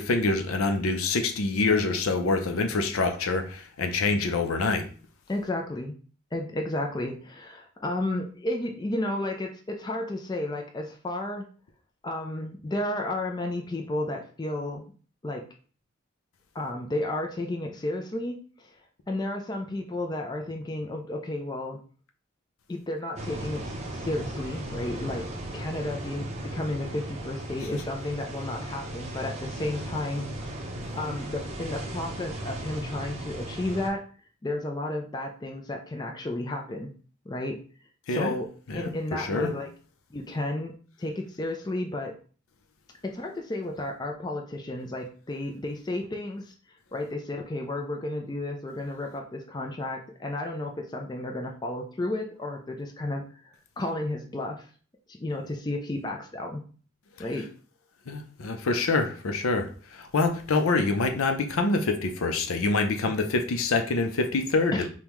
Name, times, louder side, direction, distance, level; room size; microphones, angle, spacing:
voice 1, 0.0-4.9 38.1-38.3 38.7-39.5 58.1-64.9, left 3 dB, 75° left, 0.5 m, -26 dB
voice 2, 5.3-5.9 6.3-11.4 12.0-14.8 15.2-15.5 16.5-18.8 19.1-21.8 22.7-30.3 30.9-34.0 34.4-36.9 37.3-37.6 38.1-38.5 38.7-39.7 40.1-42.2 43.0-46.5 46.9-54.7 55.1-56.6 57.2-57.5 64.7-64.9, left 1 dB, 20° left, 0.3 m, -32 dB
sound 1, 23.2-33.9, right 1 dB, 30° right, 0.6 m, -36 dB
5.2 x 2.2 x 3.0 m
head